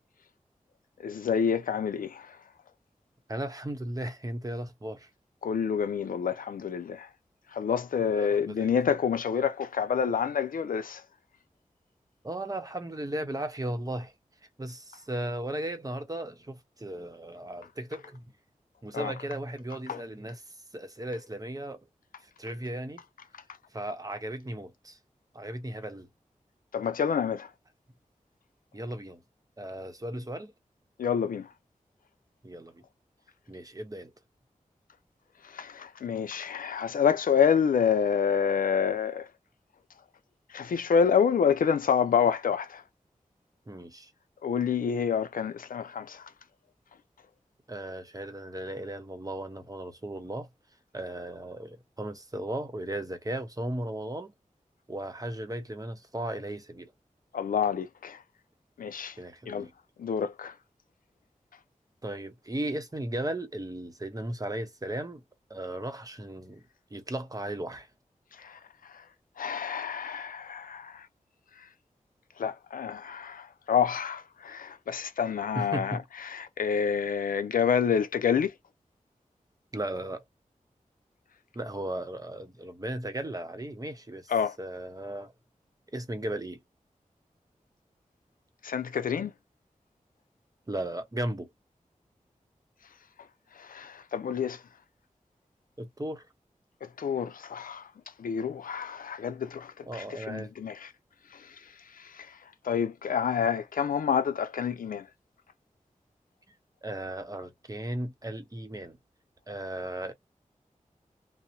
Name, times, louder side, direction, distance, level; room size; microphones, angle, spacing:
voice 1, 1.0-2.4 5.4-7.1 7.5-11.0 18.9-19.1 19.9-20.0 26.7-27.5 31.0-31.5 35.4-39.3 40.5-42.8 44.4-46.3 57.3-58.2 58.8-59.2 59.5-59.7 60.0-60.6 68.4-69.0 69.4-71.1 71.6-71.7 72.4-76.0 76.2-78.5 84.3-84.6 88.6-89.3 93.6-94.6 96.8-97.9 98.2-100.9 101.3-102.4 102.6-105.1, left 7 dB, 90° left, 0.5 m, -28 dB
voice 2, 3.3-5.1 8.1-8.7 12.2-14.1 14.6-18.2 18.8-20.4 20.7-21.8 22.2-23.0 23.7-25.0 25.3-26.1 28.7-29.2 29.6-30.5 32.4-32.8 33.5-34.1 43.7-44.1 47.7-50.5 50.9-54.3 54.9-56.9 59.2-59.7 62.0-65.2 65.5-66.6 66.9-67.9 75.6-76.0 79.7-80.2 81.5-84.3 84.6-85.3 85.9-86.6 90.7-91.5 95.8-96.2 99.9-100.5 106.8-109.0 109.5-110.1, right 1 dB, 25° right, 0.9 m, -36 dB
2.7 x 2.1 x 2.6 m
cardioid pair, 40°, 14 cm